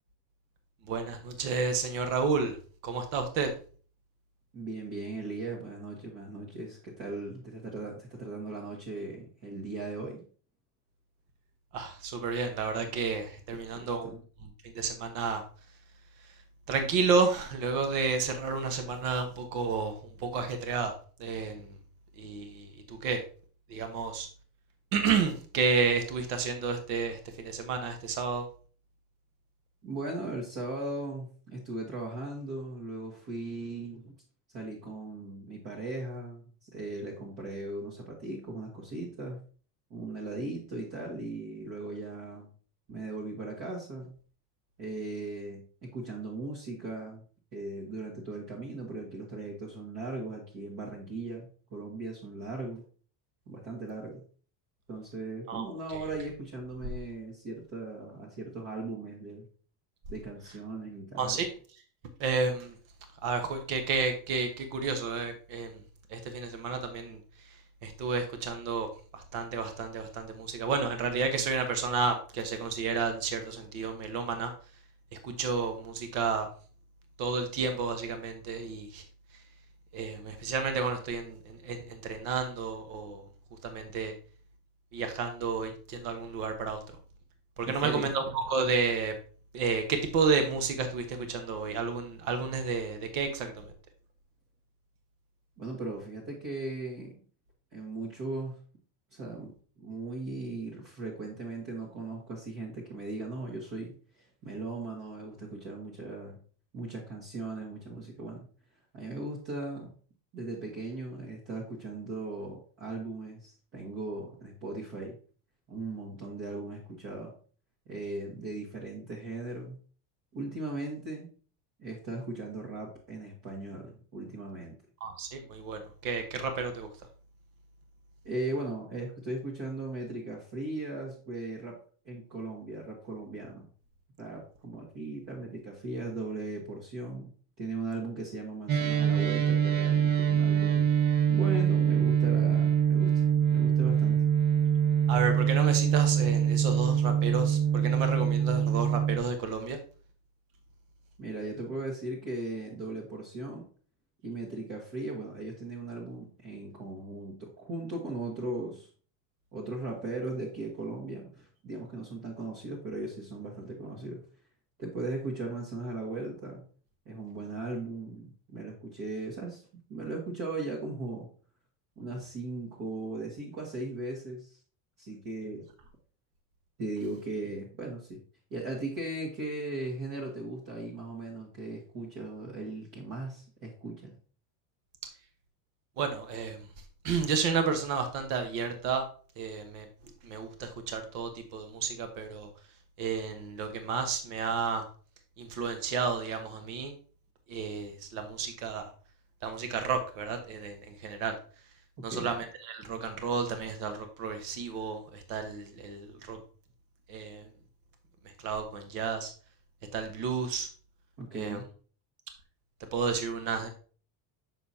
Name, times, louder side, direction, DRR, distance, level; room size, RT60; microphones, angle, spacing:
voice 1, 0.9-2.6 2.8-3.5 11.7-14.2 14.7-15.4 16.7-20.9 21.2-21.7 22.2-23.2 23.7-24.3 24.9-28.4 55.5-55.6 61.2-61.5 62.2-62.7 63.2-65.7 66.1-67.2 67.8-68.9 69.1-74.5 75.2-76.5 77.2-79.0 79.9-83.2 83.6-84.1 84.9-86.8 87.6-89.1 89.5-93.6 125.0-126.9 145.1-149.8 186.0-186.6 187.0-189.0 189.4-189.8 190.2-192.5 193.0-194.8 195.4-196.9 197.5-198.9 199.4-200.7 201.0-201.4 202.0-206.4 207.1-207.5 208.4-209.3 209.9-210.7 211.3-211.6 212.9-213.7, right 5 dB, 75° right, 7 dB, 1.3 m, -31 dB
voice 2, 4.5-10.2 13.6-14.2 29.8-34.1 34.5-39.4 39.9-42.5 42.9-44.1 44.8-47.2 47.5-52.8 53.5-54.2 54.9-59.4 60.1-61.5 87.7-88.1 95.6-97.1 97.7-98.6 99.1-99.5 99.8-103.9 104.2-106.4 106.7-108.5 108.9-109.9 110.3-115.2 115.7-117.3 117.9-119.8 120.3-121.3 121.8-124.8 128.3-131.8 132.1-133.7 134.2-137.3 137.6-140.9 141.3-143.2 143.5-144.2 151.2-153.6 154.2-158.9 159.5-164.2 164.8-166.6 167.1-169.6 169.9-171.3 172.0-174.6 175.0-175.7 176.8-178.2 178.5-184.1 202.1-202.3 211.2-211.6, right 2 dB, 45° right, -4 dB, 1.8 m, -38 dB
sound 1, 138.7-149.2, right 8 dB, 25° right, 0.4 m, -25 dB
6.8 x 6.0 x 2.8 m, 0.41 s
cardioid pair, 160°, 45 cm